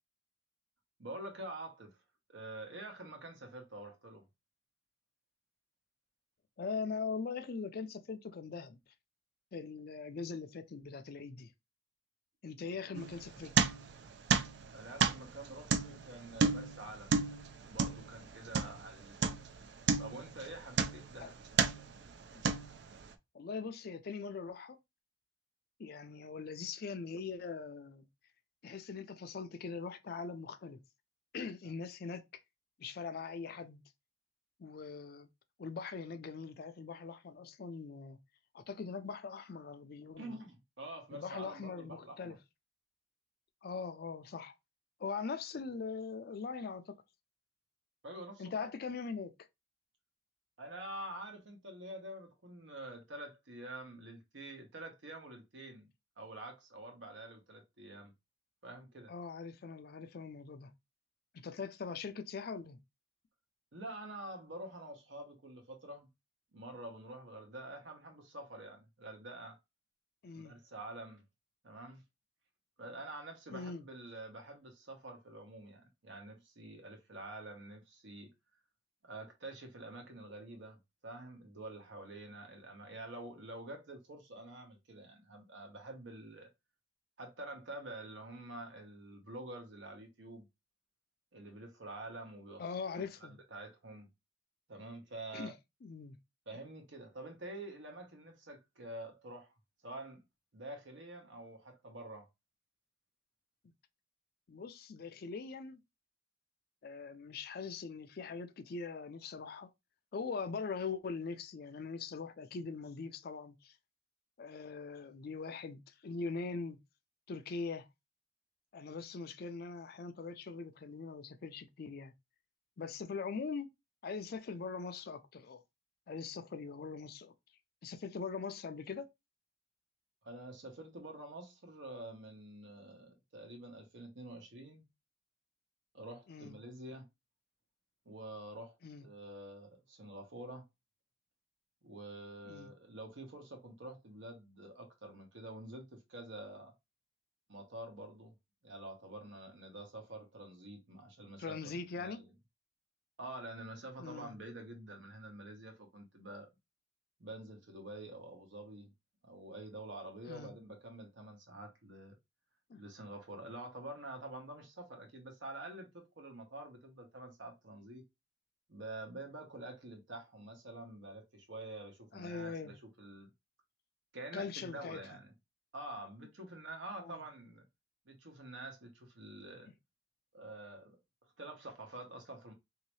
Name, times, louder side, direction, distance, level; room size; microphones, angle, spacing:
voice 1, 1.0-2.0 2.3-4.2 12.7-12.8 14.7-17.2 17.7-19.2 20.0-21.4 40.2-42.4 48.0-48.5 50.6-55.9 56.2-58.1 58.6-59.1 63.7-66.1 66.5-69.6 70.3-71.2 71.6-72.0 72.8-78.3 79.0-86.5 87.2-90.4 91.3-92.6 93.0-94.1 94.7-95.5 96.5-99.5 99.8-100.2 100.5-102.3 130.2-134.8 135.9-137.1 138.0-140.6 141.8-146.7 147.5-148.3 148.6-152.3 153.2-156.5 157.2-158.9 159.2-162.1 162.8-168.0 168.7-173.3 174.1-175.3 175.7-177.6 178.0-179.7 180.3-181.0 181.4-182.5, right 1 dB, 80° right, 1.1 m, -47 dB
voice 2, 6.6-8.8 9.5-11.5 12.4-13.5 21.2-21.3 22.3-22.4 23.3-24.8 25.8-28.1 28.6-30.8 31.3-32.2 32.8-33.8 34.6-35.3 35.6-38.2 38.5-40.3 41.1-42.4 43.6-44.5 45.0-47.0 48.4-49.3 59.1-60.7 61.4-62.8 70.2-70.5 73.5-73.8 92.6-93.4 95.3-95.5 95.8-96.2 104.5-105.8 106.8-109.7 110.1-113.7 114.4-116.8 117.3-117.9 118.7-122.1 122.8-123.7 124.0-125.6 126.1-127.3 127.8-129.1 136.3-136.5 138.8-139.0 142.5-142.7 151.4-152.2 154.0-154.3 160.3-160.5 162.7-162.8 172.1-172.7 174.3-175.0 177.0-177.2 179.6-179.7, left 5 dB, 55° left, 0.4 m, -42 dB
sound 1, 12.9-14.0 14.3-18.9 19.2-19.6 19.9-21.2 21.5-22.0 22.4-23.0, right 5 dB, 65° right, 0.4 m, -31 dB
3.0 x 2.8 x 3.1 m
head